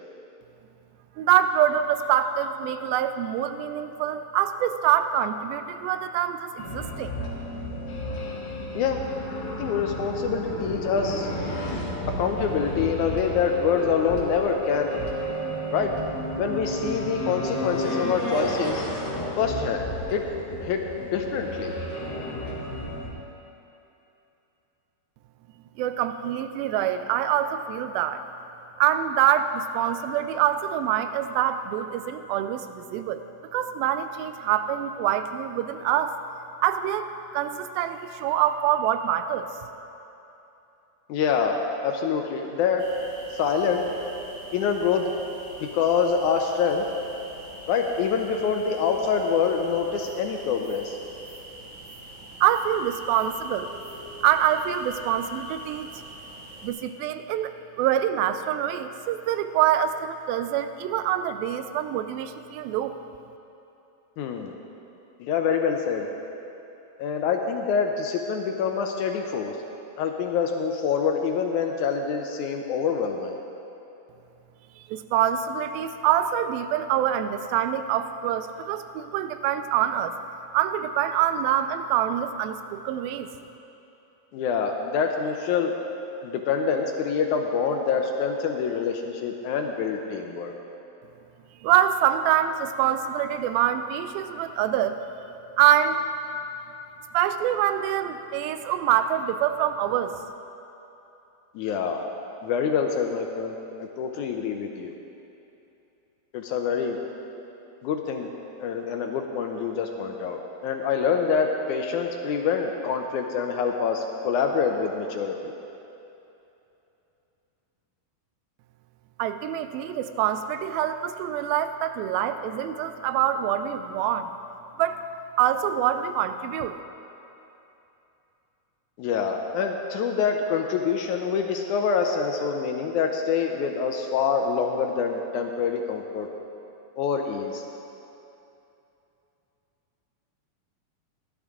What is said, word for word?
That broader perspective make life more meaningful as we start contributing rather than just existing. Yeah, I think responsibility teaches us accountability in a way that words alone never can. Right? When we see the consequences of our choices firsthand, it hit differently. You're completely right. I also feel that. And that responsibility also reminds us that growth isn't always visible because many change happen quietly within us as we consistently show up for what matters. Yeah, absolutely. That silent inner growth because our strength, right? Even before the outside world notice any progress. I feel responsible and I feel responsibility to teach discipline in a very natural way since they require us to be present even on the days when motivation feels low. Hmm. Yeah, very well said. And I think that discipline become a steady force, helping us move forward even when challenges seem overwhelming. Responsibilities also deepen our understanding of trust because people depend on us and we depend on them in countless unspoken ways. Yeah, that mutual dependence create a bond that strengthens the relationship and build teamwork. While sometimes responsibility demand patience with others, and especially when their pace or method differ from ours. Yeah, very well said, my friend. I totally agree with you. It's a very good thing and, and a good point you just point out. And I learned that patience prevent conflicts and help us collaborate with maturity. Ultimately, responsibility helps us to realize that life isn't just about what we want, but also what we contribute. Yeah, and through that contribution, we discover a sense of meaning that stay with us far longer than temporary comfort or ease.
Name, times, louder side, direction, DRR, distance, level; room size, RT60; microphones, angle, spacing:
voice 1, 1.2-7.1 25.8-28.2 28.8-33.2 33.5-36.1 36.6-37.1 37.3-39.5 52.4-53.7 54.2-55.9 56.6-63.0 74.9-80.1 80.5-83.3 91.6-95.0 95.6-96.0 97.1-100.1 119.2-124.3 124.8-125.0 125.4-126.8, right 11 dB, 85° right, 10 dB, 2.4 m, -25 dB
sound 1, 6.6-23.1, equal, 45° left, 2.4 m, -32 dB
voice 2, 9.5-11.3 12.2-14.9 15.7-15.9 16.4-18.8 19.4-20.2 20.6-21.7 41.1-41.6 41.8-42.8 43.3-43.8 44.5-45.1 45.6-46.8 47.7-51.0 64.2-64.5 65.2-66.1 67.0-69.6 70.0-73.4 84.3-85.7 86.2-90.5 101.5-102.0 102.4-103.5 103.8-104.9 106.3-107.0 107.8-108.3 108.6-115.5 129.0-136.3 137.0-137.6, left 6 dB, 80° left, 3 dB, 1.8 m, -26 dB
sound 2, 42.8-56.7, right 1 dB, 65° right, 3.1 m, -44 dB
17.0 x 12.0 x 3.6 m, 2.9 s
omnidirectional pair, 4.1 m